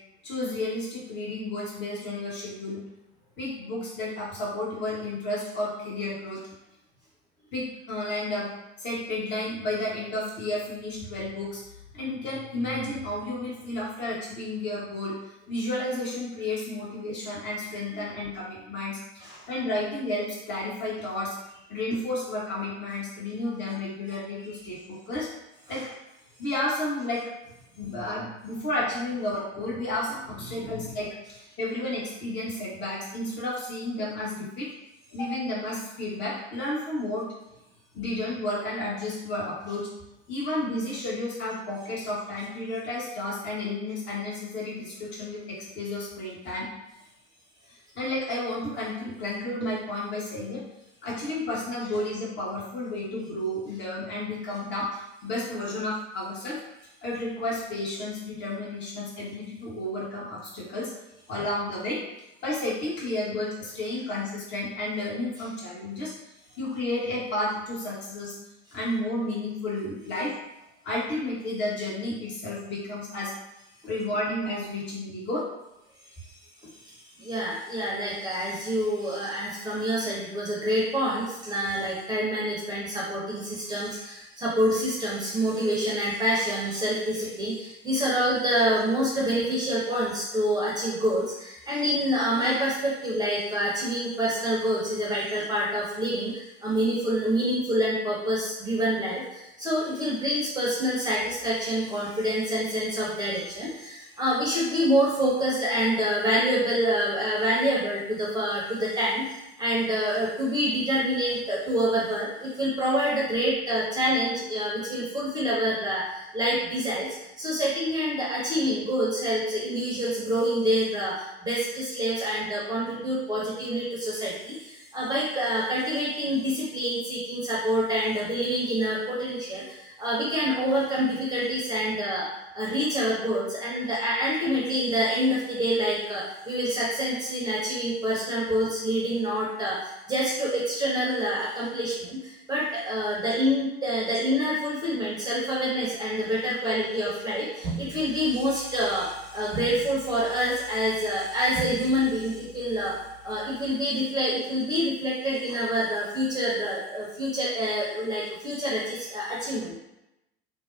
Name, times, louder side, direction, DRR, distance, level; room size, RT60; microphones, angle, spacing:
voice 1, 0.2-2.8 3.4-6.5 7.5-8.5 8.8-11.6 11.9-15.2 15.5-19.0 19.5-21.4 21.7-25.3 25.7-25.9 26.4-27.3 27.8-31.1 31.6-34.7 35.1-37.3 37.9-39.9 40.3-46.7 47.9-50.6 51.0-56.6 57.0-60.9 61.3-62.0 62.4-66.1 66.6-68.4 68.7-70.4 70.8-73.3 73.9-75.5 114.3-114.4 123.3-123.4 156.7-156.8, left 2 dB, 35° left, -5 dB, 0.9 m, -32 dB
voice 2, 30.5-30.9 76.9-132.3 132.5-159.8, equal, 15° right, -6 dB, 0.8 m, -27 dB
sound 1, 147.6-153.7, right 3 dB, 45° right, 0.8 m, -40 dB
2.6 x 2.0 x 2.4 m, 0.90 s
figure-of-eight pair, 80°, 31 cm